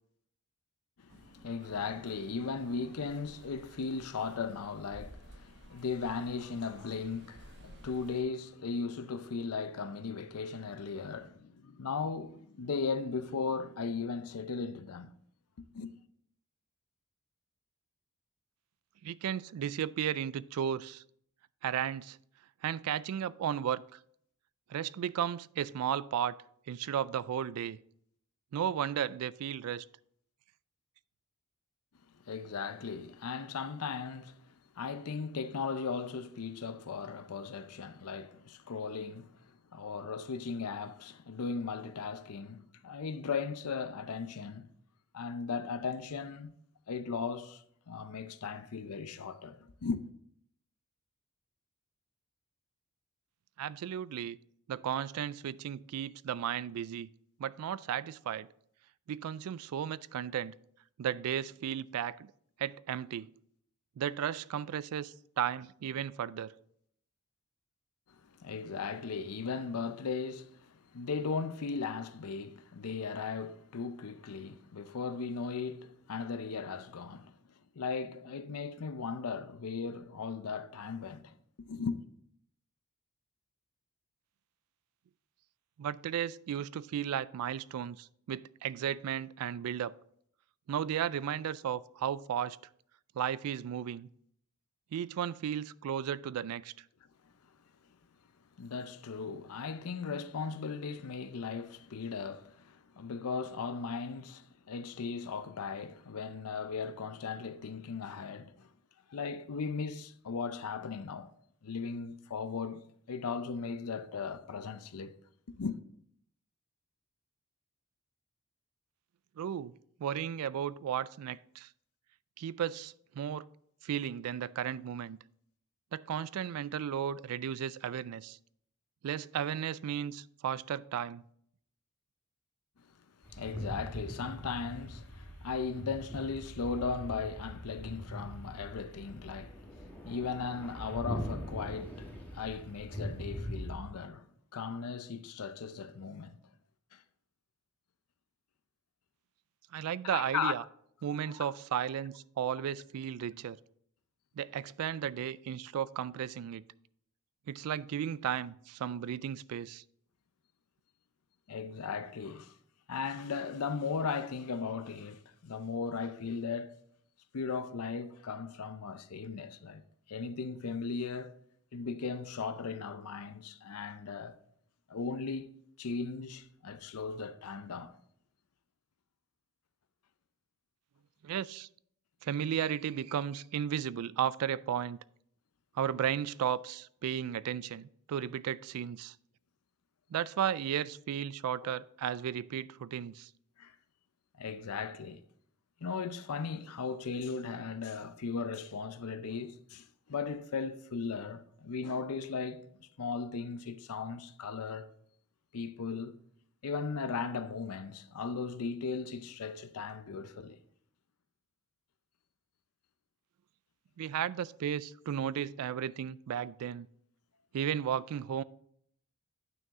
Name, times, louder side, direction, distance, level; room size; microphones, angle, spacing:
voice 1, 1.0-15.1 15.7-15.9 32.3-34.4 34.8-39.4 39.7-44.7 45.1-46.6 46.9-50.0 68.3-77.3 77.8-82.0 98.6-108.7 109.1-111.3 111.6-115.2 115.5-115.8 133.3-144.3 144.5-146.4 146.9-147.0 150.0-150.5 151.3-151.5 161.5-162.5 162.9-166.8 167.3-169.8 170.1-171.3 171.7-174.4 174.9-175.5 175.8-177.9 191.6-191.7 193.6-193.7 194.4-195.2 195.8-204.9 205.5-206.2 206.6-210.6, left 5 dB, 75° left, 0.6 m, -37 dB
sound 1, 1.1-8.2, right 1 dB, 50° right, 1.2 m, -55 dB
voice 2, 19.0-21.0 21.6-22.2 22.6-24.0 24.7-26.4 26.7-27.8 28.5-29.9 53.6-54.4 54.7-57.1 57.4-58.5 59.1-60.5 61.0-62.3 62.6-63.3 64.0-66.5 85.8-89.9 90.7-92.6 93.2-94.1 94.9-96.7 119.4-119.7 120.0-121.7 122.4-123.4 123.8-125.2 125.9-128.4 129.0-131.2 149.7-150.6 151.0-153.6 154.4-156.6 157.5-159.8 181.2-181.7 182.2-185.0 185.8-189.1 190.1-193.3 214.0-216.9 217.5-218.4, right 9 dB, 75° right, 0.3 m, -34 dB
sound 2, 133.2-143.8, equal, 10° left, 1.6 m, -42 dB
9.2 x 6.1 x 3.6 m
head